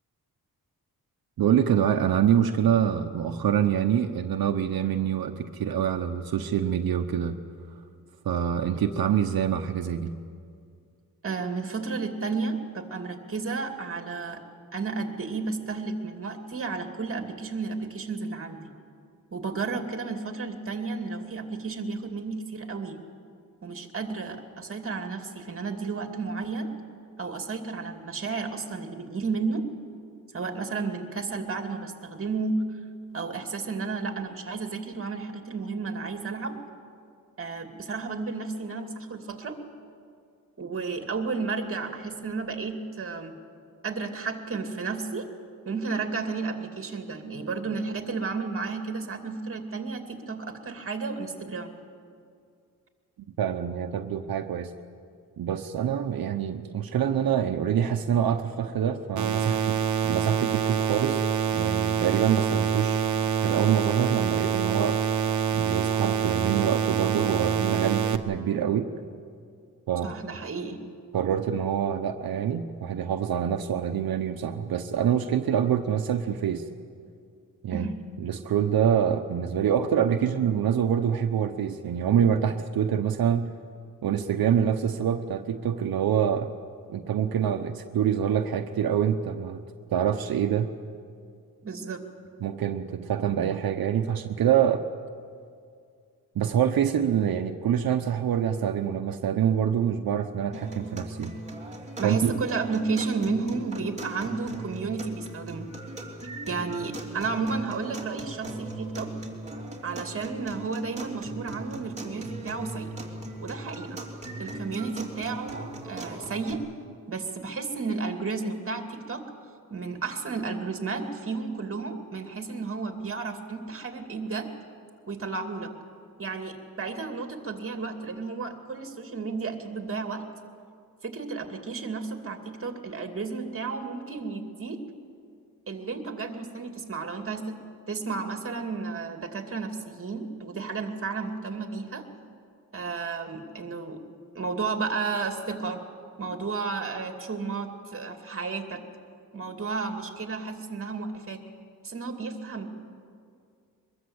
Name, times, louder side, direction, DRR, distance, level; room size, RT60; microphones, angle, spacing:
voice 1, 1.4-7.3 8.2-10.1 53.4-54.7 55.4-63.1 63.4-65.0 65.5-68.9 69.9-70.1 71.1-76.6 77.6-77.9 78.2-83.5 84.0-86.5 86.9-89.6 89.9-90.7 92.4-94.8 96.3-101.3 102.0-102.3, right 9 dB, 80° right, 5 dB, 0.9 m, -26 dB
voice 2, 11.2-14.4 14.7-18.7 19.3-23.0 23.6-26.7 27.2-29.6 30.3-32.8 33.1-36.6 37.4-39.6 40.6-43.3 43.8-45.3 45.6-51.7 70.0-70.8 77.7-78.0 91.6-92.0 102.0-105.7 106.5-109.1 109.8-112.9 113.4-114.0 114.4-116.6 117.1-119.2 119.7-124.5 125.1-125.7 126.2-130.3 131.0-134.8 135.7-137.6 137.9-142.0 142.7-144.0 144.3-145.8 146.2-148.8 149.3-151.4 151.8-152.7, right 4 dB, 40° right, 4 dB, 2.5 m, -32 dB
sound 1, 59.2-68.2, right 7 dB, 55° right, 1.2 m, -26 dB
sound 2, 100.5-116.5, right 2 dB, 20° right, 3.2 m, -39 dB
23.0 x 22.0 x 8.0 m, 2.3 s
wide cardioid pair, 145°, 35 cm